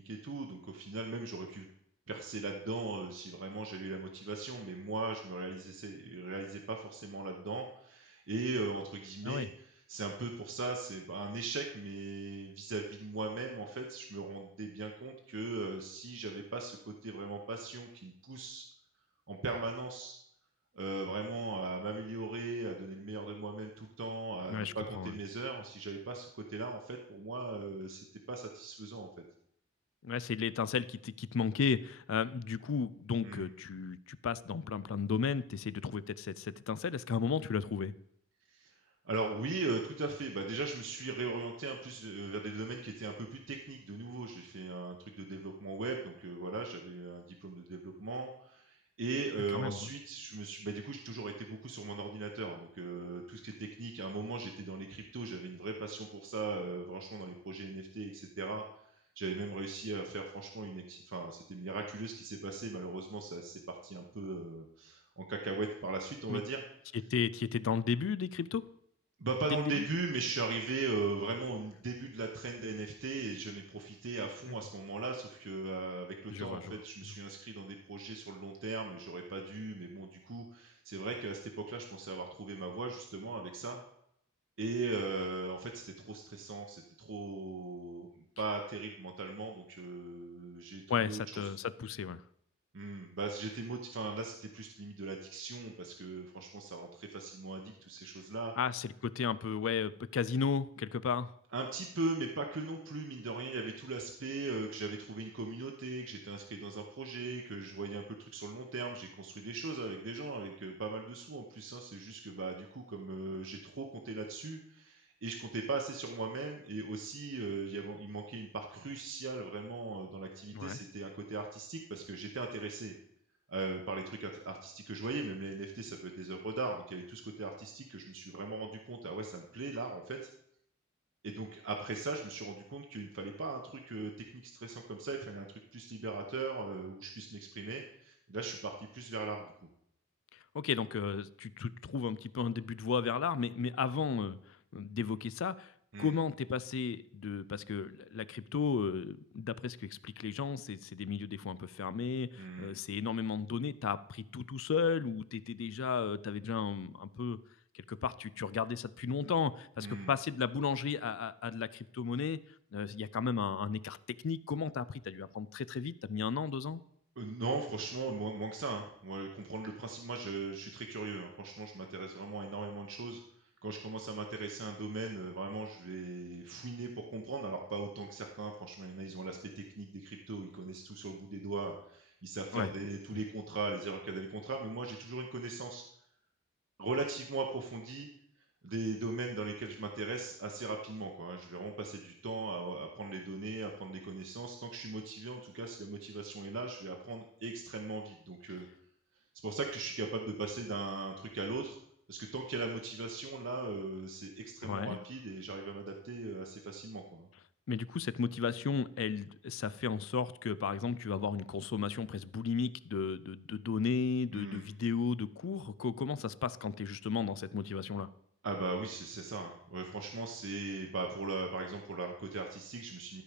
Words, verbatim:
et tout, donc au final même j'aurais pu percer là-dedans, heu, si vraiment j'avais eu la motivation, mais moi je me réalisais réalisais pas forcément là-dedans et heu, entre Ah guillemets, ouais. c'est un peu pour ça, c'est pas un échec, mais vis-à-vis de moi-même, en fait, je me rendais bien compte que, heu, si j'avais pas ce côté vraiment passion qui me pousse en permanence, heu, vraiment à m'améliorer, à donner le meilleur de moi-même tout le temps, à ne Ouais, je pas comprends, compter ouais. mes heures, si j'avais pas ce côté-là, en fait, pour moi, heu, c'était pas satisfaisant, en fait. Ouais, c'est l'étincelle qui te qui te manquait. Hem, du coup, donc heu, Mmh. tu tu passes dans plein, plein de domaines, tu essayes de trouver peut-être cette cette étincelle. Est-ce qu'à un moment tu l'as trouvée? Alors oui, heu, tout à fait. Bah, déjà, je me suis réorienté un plus, heu, vers des domaines qui étaient un peu plus techniques de nouveau. J'ai fait un truc de développement web, donc heu, voilà, j'avais un diplôme de développement et Ah heu, quand même, ouais. ensuite je me suis bah, du coup, j'ai toujours été beaucoup sur mon ordinateur, donc heu, tout ce qui est technique. À un moment, j'étais dans les cryptos, j'avais une vraie passion pour ça, heu, franchement dans les projets N F T et cetera. J'avais même réussi à faire franchement une exi enfin, c'était miraculeux ce qui s'est passé. Malheureusement, ça s'est parti un peu, heu, en cacahuète par la suite, on va Mais dire. tu étais tu étais dans le début des cryptos? Bah, pas Dès dans le le début? début, mais je suis arrivé, heu, vraiment au début de la trend N F T et j'en ai profité à fond à D'accord. ce moment-là. Sauf que, heu, avec le Je temps, vois, en je fait, vois, je me je vois. suis inscrit dans des projets sur le long terme et j'aurais pas dû. Mais bon, du coup, c'est vrai qu'à cette époque-là, je pensais avoir trouvé ma voie justement avec ça et heu, en fait, c'était trop stressant, c'était trop pas terrible mentalement donc heu, j'ai Ouais, trouvé ça autre te chose. ça te poussait, ouais. Mmh, bah, j'étais moti enfin, là, c'était plus limite de l'addiction parce que franchement, ça rend très facilement addict, toutes ces choses-là. Ah, c'est le côté un peu, ouais, heu, casino, quelque part? Un petit peu, mais pas que non plus, mine de rien, il y avait tout l'aspect, heu, que j'avais trouvé une communauté, que j'étais inscrit dans un projet, que je voyais un peu le truc sur le long terme. J'ai construit des choses avec des gens, avec, heu, pas mal de sous en plus, hein. C'est juste que, bah, du coup, comme, heu, j'ai trop compté là-dessus et je comptais pas assez sur moi-même et aussi, heu, il y avait il manquait une part cruciale vraiment, heu, dans l'activité, Ouais. c'était un côté artistique parce que j'étais intéressé, heu, par les trucs art artistiques que je voyais, même les N F T, ça peut être des œuvres d'art, donc il y avait tout ce côté artistique que je me suis vraiment rendu compte: «Ah ouais, ça me plaît l'art, en fait». Et donc après ça, je me suis rendu compte qu'il ne fallait pas un truc, heu, technique stressant comme ça, il fallait un truc plus libérateur, heu, où je puisse m'exprimer. Là, je suis parti plus vers l'art, du coup. OK, donc heu, tu tu trouves un petit peu un début de voie vers l'art, mais mais avant, heu, d'évoquer ça, Mmh. comment tu es passé de parce que la la crypto, heu, d'après ce qu'expliquent les gens, c'est c'est des milieux des fois un peu fermés, heu, Mmh. c'est énormément de données. Tu as appris tout, tout seul ou tu étais déjà, heu, tu avais déjà un un peu quelque part, tu tu regardais ça depuis longtemps? Parce que Mmh. passer de la boulangerie à à à de la crypto-monnaie, heu, il y a quand même un un écart technique. Comment tu as appris? Tu as dû apprendre très, très vite? Tu as mis un an, deux ans? Heu, non, franchement, moins moins que ça, hein. Moi, comprendre le principe moi, je je suis très curieux, hein. Franchement, je m'intéresse vraiment à énormément de choses. Quand je commence à m'intéresser à un domaine, heu, vraiment, je vais fouiner pour comprendre. Alors pas autant que certains, franchement, il y en a, ils ont l'aspect technique des cryptos, ils connaissent tout sur le bout des doigts. Ils savent faire Ouais. des tous les contrats, les erreurs qu'il y a dans les contrats, mais moi, j'ai toujours une connaissance relativement approfondie des domaines dans lesquels je m'intéresse assez rapidement, quoi, hein. Je vais vraiment passer du temps à à prendre les données, à prendre les connaissances. Tant que je suis motivé, en tout cas, si la motivation est là, je vais apprendre extrêmement vite. Donc, heu, c'est pour ça que je suis capable de passer d'un truc à l'autre, parce que tant qu'il y a la motivation, là, heu, c'est extrêmement Ouais. rapide et j'arrive à m'adapter, heu, assez facilement, quoi, hein. Mais du coup, cette motivation, elle ça fait en sorte que, par exemple, tu vas avoir une consommation presque boulimique de de de données, de de Mmh. vidéos, de cours? Co comment ça se passe quand tu es justement dans cette motivation-là? Ah bah, oui, c'est c'est ça, hein. Ouais, franchement, c'est bah, pour la par exemple, pour la côté artistique, je me suis mis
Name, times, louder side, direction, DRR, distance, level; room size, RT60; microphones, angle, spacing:
voice 1, 0.0-1.7 2.1-18.7 19.3-20.2 20.7-29.1 33.2-33.5 38.5-38.7 39.0-66.6 69.2-83.8 84.6-88.1 88.4-91.5 92.7-98.5 101.5-122.9 123.5-130.3 131.2-139.5 145.9-146.1 152.4-152.7 159.8-160.1 167.2-173.2 173.6-185.8 186.8-188.1 188.6-198.7 199.4-201.8 202.1-207.3 214.3-214.6 218.4-223.2, right 3 dB, 80° right, 2 dB, 0.9 m, -39 dB
voice 2, 24.5-25.2 30.0-37.9 49.5-49.9 66.3-66.4 67.1-68.6 69.5-69.8 76.3-76.8 90.9-92.2 98.6-101.3 120.5-120.8 140.5-144.4 144.7-145.7 146.0-157.4 157.7-162.4 162.7-164.0 164.2-166.8 182.5-182.7 204.6-205.0 207.7-218.1, left 6 dB, 90° left, 18 dB, 0.4 m, -34 dB
12.5 x 4.9 x 5.0 m, 0.71 s
head